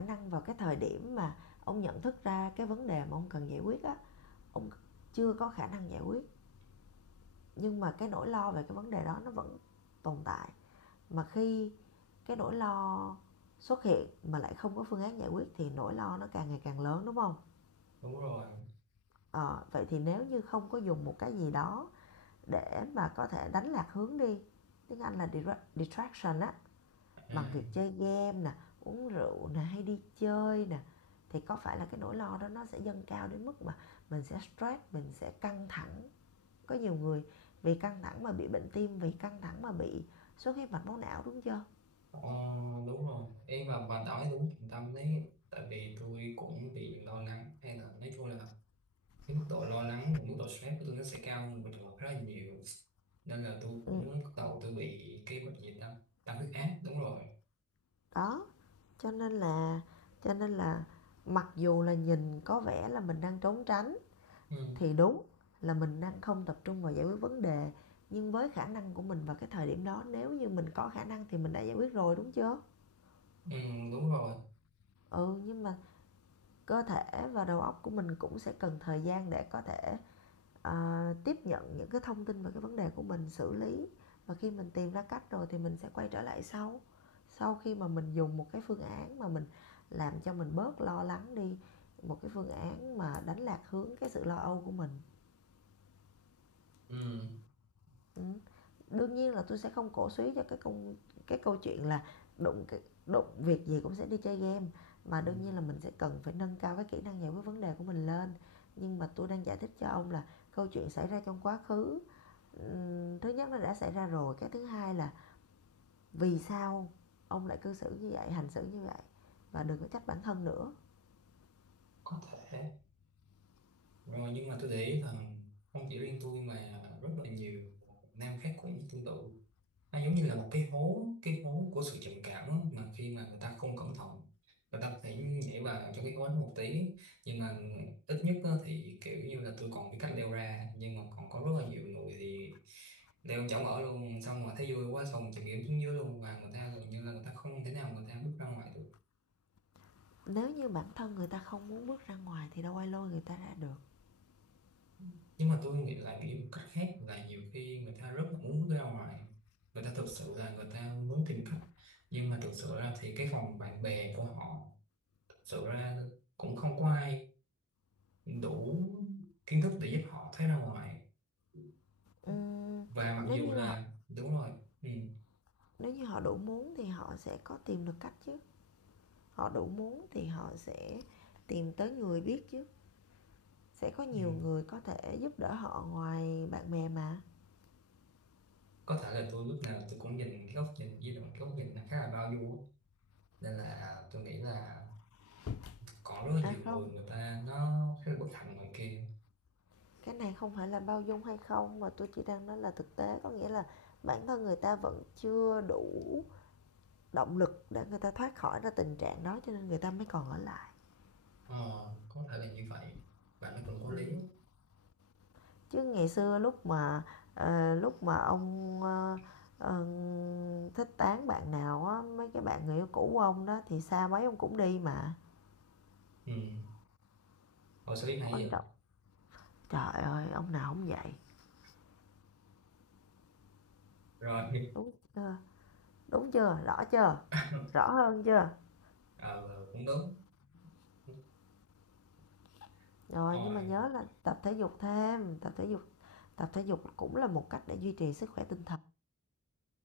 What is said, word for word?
năng vào cái thời điểm mà ông nhận thức ra cái vấn đề mà ông cần giải quyết á, ông chưa có khả năng giải quyết. Nhưng mà cái nỗi lo về cái vấn đề đó nó vẫn tồn tại. Mà khi cái nỗi lo xuất hiện mà lại không có phương án giải quyết thì nỗi lo nó càng ngày càng lớn, đúng không? Đúng rồi. À, vậy thì nếu như không có dùng một cái gì đó để mà có thể đánh lạc hướng đi, tiếng Anh là distraction á, bằng việc chơi game nè, uống rượu nè, hay đi chơi nè, thì có phải là cái nỗi lo đó nó sẽ dâng cao đến mức mà mình sẽ stress, mình sẽ căng thẳng. Có nhiều người vì căng thẳng mà bị bệnh tim, vì căng thẳng mà bị xuất huyết mạch máu não, đúng chưa? Ờ, đúng rồi. Ê, mà bà nói đúng trọng tâm đấy. Tại vì tôi cũng bị lo lắng, hay là nói chung là cái mức độ lo lắng và mức độ stress của tôi nó sẽ cao hơn bình thường rất là nhiều. Nên là tôi cũng bắt đầu tôi bị cái bệnh gì đó, tăng huyết áp, đúng rồi. Đó, cho nên là cho nên là mặc dù là nhìn có vẻ là mình đang trốn tránh, ừ. thì đúng là mình đang không tập trung vào giải quyết vấn đề. Nhưng với khả năng của mình vào cái thời điểm đó, nếu như mình có khả năng thì mình đã giải quyết rồi, đúng chưa? Ừ, đúng rồi. Ừ, nhưng mà cơ thể và đầu óc của mình cũng sẽ cần thời gian để có thể uh, tiếp nhận những cái thông tin về cái vấn đề của mình, xử lý. Và khi mình tìm ra cách rồi thì mình sẽ quay trở lại sau. Sau khi mà mình dùng một cái phương án mà mình làm cho mình bớt lo lắng đi, một cái phương án mà đánh lạc hướng cái sự lo âu của mình. Ừ. Ừ. Đương nhiên là tôi sẽ không cổ suý cho cái công cái câu chuyện là đụng cái đụng việc gì cũng sẽ đi chơi game, mà đương nhiên là mình sẽ cần phải nâng cao cái kỹ năng giải quyết vấn đề của mình lên. Nhưng mà tôi đang giải thích cho ông là câu chuyện xảy ra trong quá khứ, uhm, thứ nhất nó đã xảy ra rồi, cái thứ hai là vì sao ông lại cư xử như vậy, hành xử như vậy, và đừng có trách bản thân nữa. Có thể rồi, nhưng mà tôi để ý là không chỉ riêng tôi mà rất là nhiều nam khác cũng tương tự. Nó giống như là một cái hố cái hố của sự trầm cảm đó, mà khi mà người ta không cẩn thận, người ta phải nhảy vào cho cái hố đó một tí. Nhưng mà ít nhất đó, thì kiểu như là tôi còn biết cách leo ra, nhưng mà còn có rất là nhiều người thì leo chỏng ở luôn, xong mà thấy vui quá xong chìm nghiệm xuống dưới luôn, và người ta gần như là người ta không thể nào người ta bước ra ngoài được. Nếu như bản thân người ta không muốn bước ra ngoài thì đâu ai lôi người ta ra được. Nhưng mà tôi nghĩ lại nghĩ một cách khác là nhiều khi người ta rất là muốn bước ra ngoài, người ta thực sự là người ta muốn tìm cách, nhưng mà thực sự ra thì cái vòng bạn bè của họ thực sự ra cũng không có ai đủ kiến thức để giúp họ thấy ra ngoài. Ừ, và mặc dù là họ, đúng rồi, ừ. nếu như họ đủ muốn thì họ sẽ có tìm được cách chứ. Họ đủ muốn thì họ sẽ tìm tới người biết chứ. Sẽ có nhiều ừ. người có thể giúp đỡ họ ngoài bạn bè mà. Có thể là tôi lúc nào tôi cũng nhìn cái góc nhìn với một cái góc nhìn khá là bao dung, nên là tôi nghĩ là còn rất là à nhiều không. người người ta nó khá là bất hạnh ngoài kia. Cái này không phải là bao dung hay không, mà tôi chỉ đang nói là thực tế. Có nghĩa là bản thân người ta vẫn chưa đủ động lực để người ta thoát khỏi ra tình trạng đó, cho nên người ta mới còn ở lại. Ờ, có thể là như vậy. Bạn nó còn có lý. Chứ ngày xưa lúc mà uh, lúc mà ông uh, uh, thích tán bạn nào á, mấy cái bạn người yêu cũ của ông đó, thì xa mấy ông cũng đi mà. Ừ. Hồi xử lý hay vậy? Trời ơi, ông nào không vậy? Rồi. Đúng chưa? Đúng chưa? Rõ chưa? Rõ hơn chưa? Ờ, cũng đúng. Rồi, nhưng mà nhớ là tập thể dục thêm, tập thể dục tập thể dục cũng là một cách để duy trì sức khỏe tinh thần.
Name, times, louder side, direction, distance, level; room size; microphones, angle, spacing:
voice 1, 0.0-4.0 4.5-4.8 5.1-6.3 7.6-9.6 10.0-10.5 10.8-11.8 12.3-13.2 13.6-17.4 19.3-24.5 24.9-26.6 27.3-30.8 31.3-36.1 36.7-41.7 53.9-54.1 58.1-58.5 59.0-61.0 61.3-64.0 64.3-64.4 64.8-65.2 65.6-67.8 68.1-72.6 75.1-75.9 76.7-80.1 80.6-83.9 84.3-86.8 87.4-91.7 92.0-95.0 98.2-98.4 98.9-101.0 101.3-115.3 116.1-116.9 117.3-119.1 119.5-120.8 146.6-146.7 150.3-153.8 172.2-172.9 173.2-173.8 175.8-178.4 179.4-182.7 183.8-187.2 195.3-195.8 196.4-196.9 200.0-206.4 207.1-210.7 212.9-213.0 213.6-214.2 215.7-225.2 228.3-228.6 229.3-231.2 234.7-235.5 236.1-237.2 237.7-238.6 243.1-248.8, left 6 dB, 75° left, 0.5 m, -36 dB
voice 2, 18.0-18.7 27.3-27.7 42.2-48.5 49.3-52.8 53.2-55.9 56.3-57.3 64.5-64.8 73.4-74.4 96.9-97.4 105.2-105.4 122.0-122.7 124.1-125.5 125.7-129.3 129.9-134.2 134.7-148.9 155.0-159.3 159.7-164.7 165.5-166.1 166.4-167.2 168.3-171.0 171.5-171.7 172.3-172.4 172.9-175.1 184.1-184.4 188.9-192.6 193.4-194.9 195.8-199.1 211.5-213.0 213.4-214.3 226.3-226.7 227.9-228.5 234.2-234.7 237.3-237.7 239.2-240.2 241.1-241.2 243.3-243.7, equal, 70° right, 4.3 m, -39 dB
12.5 x 11.0 x 3.7 m
head